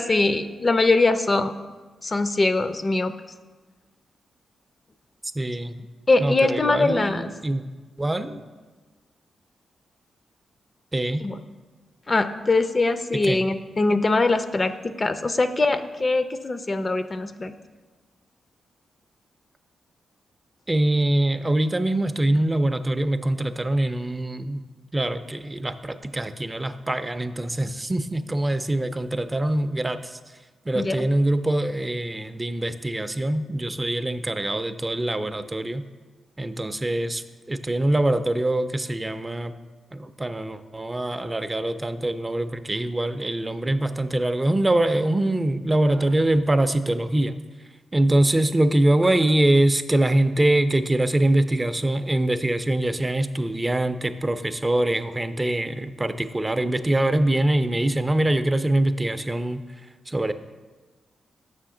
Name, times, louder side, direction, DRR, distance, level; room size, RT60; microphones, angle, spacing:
voice 1, 0.0-1.5 2.0-3.1 6.1-7.3 11.2-11.4 12.1-17.5 30.7-31.1, left 2 dB, 40° left, 11 dB, 0.4 m, -22 dB
voice 2, 5.3-5.8 6.2-7.6 8.0-8.4 10.9-11.3 13.2-13.4 20.7-24.6 24.9-30.2 30.7-35.8 36.4-39.6 39.9-47.4 47.9-59.6 60.1-60.3, right 1 dB, 25° right, 10 dB, 0.4 m, -23 dB
6.9 x 5.7 x 3.8 m, 1.3 s
supercardioid pair, 50°, 0 cm